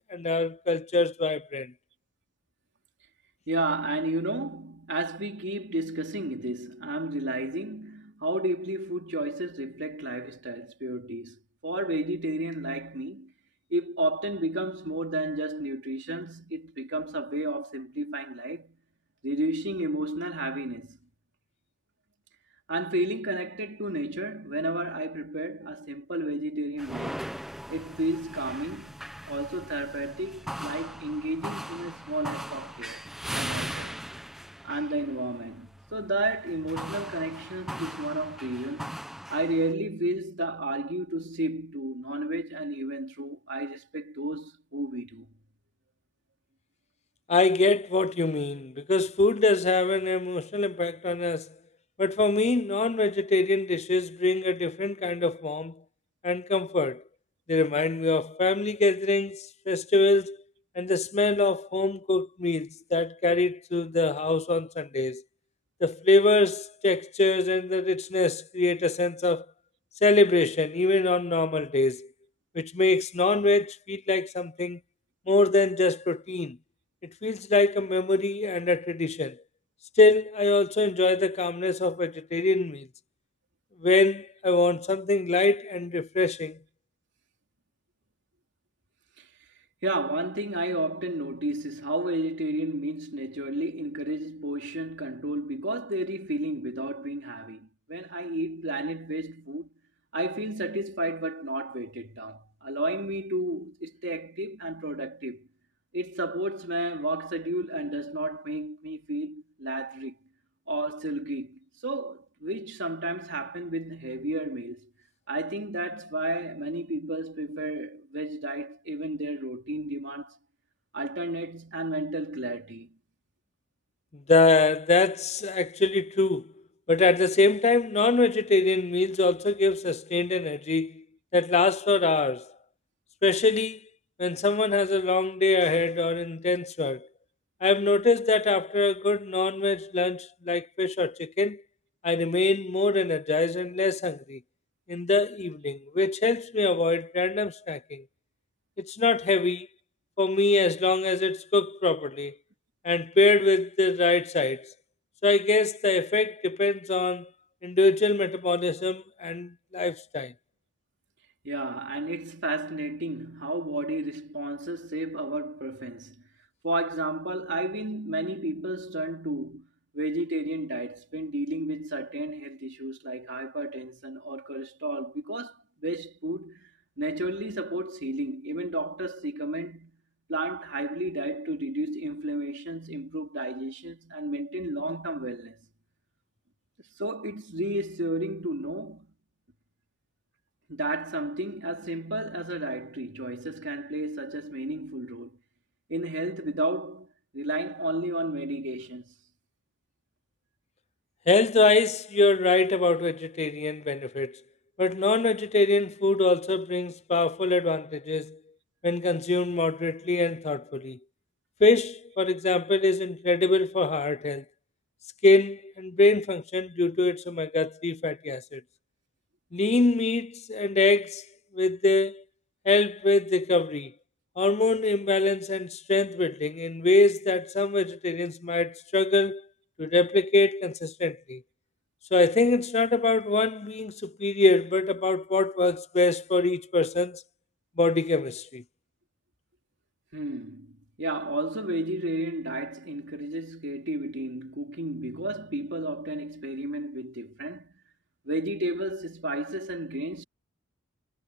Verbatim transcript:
and our cultures vibrant. Yeah, and you know, as we keep discussing this, I'm realizing how deeply food choices reflect lifestyles priorities. For vegetarian like me, it often becomes more than just nutrition, it becomes a way of simplifying life, reducing emotional heaviness and feeling connected to nature. Whenever I prepare a simple vegetarian meal, it feels calming, also therapeutic, like engaging in a small act of care for myself and the environment. So that emotional connection is one of the reasons I rarely feels the argue to shift to non-veg, and even though I respect those who we do. I get what you mean because food does have an emotional impact on us. But for me, non vegetarian dishes bring a different kind of warmth and comfort. They remind me of family gatherings, festivals, and the smell of home cooked meals that carried through the house on Sundays. The flavors, textures, and the richness create a sense of celebration even on normal days, which makes non veg feel like something more than just protein. It feels like a memory and a tradition. Still, I also enjoy the calmness of vegetarian meals. When I want something light and refreshing, Yeah, one thing I often notice is how vegetarian meals naturally encourages portion control because they are feeling without being heavy. When I eat planet-based food, I feel satisfied but not weighted down, allowing me to stay active and productive. It supports my work schedule and does not make me feel lethargic or silky. So, which sometimes happen with heavier meals. I think that's why many people prefer veg diets, even their routine demands alternates and mental clarity. the, that's actually true. But at the same time, non vegetarian meals also give sustained energy that lasts for hours, especially when someone has a long day ahead or intense work. I've noticed that after a good non veg lunch like fish or chicken, I remain more energized and less hungry in the evening, which helps me avoid random snacking. It's not heavy for me as long as it's cooked properly and paired with the right sides. So I guess the effect depends on individual metabolism and lifestyle. Yeah, and it's fascinating how body responses shape our preference. For example, I've been many people turn to vegetarian diets when dealing with certain health issues like hypertension or cholesterol because veg food naturally supports healing. Even doctors recommend plant heavily diet to reduce inflammations, improve digestion, and maintain long-term wellness. So it's reassuring to know that something as simple as a dietary choices can play such a meaningful role in health without relying only on medications. Health wise, you're right about vegetarian benefits, but non vegetarian food also brings powerful advantages when consumed moderately and thoughtfully. Fish, for example, is incredible for heart health, skin, and brain function due to its omega three fatty acids. Lean meats and eggs with the help with recovery, hormone imbalance and strength building in ways that some vegetarians might struggle to replicate consistently. So I think it's not about one being superior, but about what works best for each person's body chemistry. Hmm. Yeah, also vegetarian diets encourages creativity in cooking because people often experiment with different vegetables, spices and grains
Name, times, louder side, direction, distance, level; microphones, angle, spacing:
voice 1, 0.1-1.7 47.3-51.5 52.0-55.7 56.2-57.0 57.5-60.4 60.8-65.2 65.8-69.5 70.0-72.1 72.6-74.8 75.3-76.6 77.2-79.4 80.0-82.9 83.8-86.6 124.3-126.4 126.9-131.0 131.3-132.5 133.2-133.8 134.2-137.1 137.6-141.6 142.0-144.4 144.9-148.0 148.8-149.7 150.2-152.4 152.8-154.7 155.2-157.3 157.6-160.3 201.3-204.3 204.8-208.4 208.8-211.0 211.6-214.4 215.2-218.6 219.5-221.2 221.5-222.2 222.7-223.9 224.4-229.4 229.8-231.4 232.1-237.2 237.8-238.6, left 3 dB, 30° left, 0.5 m, -24 dB
voice 2, 3.5-13.3 13.7-18.8 19.2-21.0 22.7-27.2 27.7-29.0 29.3-34.0 34.6-39.0 39.3-45.3 89.2-89.3 89.8-99.7 100.1-105.5 105.9-110.2 110.7-114.9 115.3-120.4 120.9-122.9 161.4-166.2 166.6-169.7 169.9-176.7 177.0-180.0 180.3-185.6 187.0-189.1 190.7-195.4 195.9-197.1 197.3-199.1 240.1-247.7 248.2-250.2, right 1 dB, 55° right, 3.7 m, -32 dB
sound 1, 26.8-39.7, equal, ahead, 0.9 m, -39 dB
head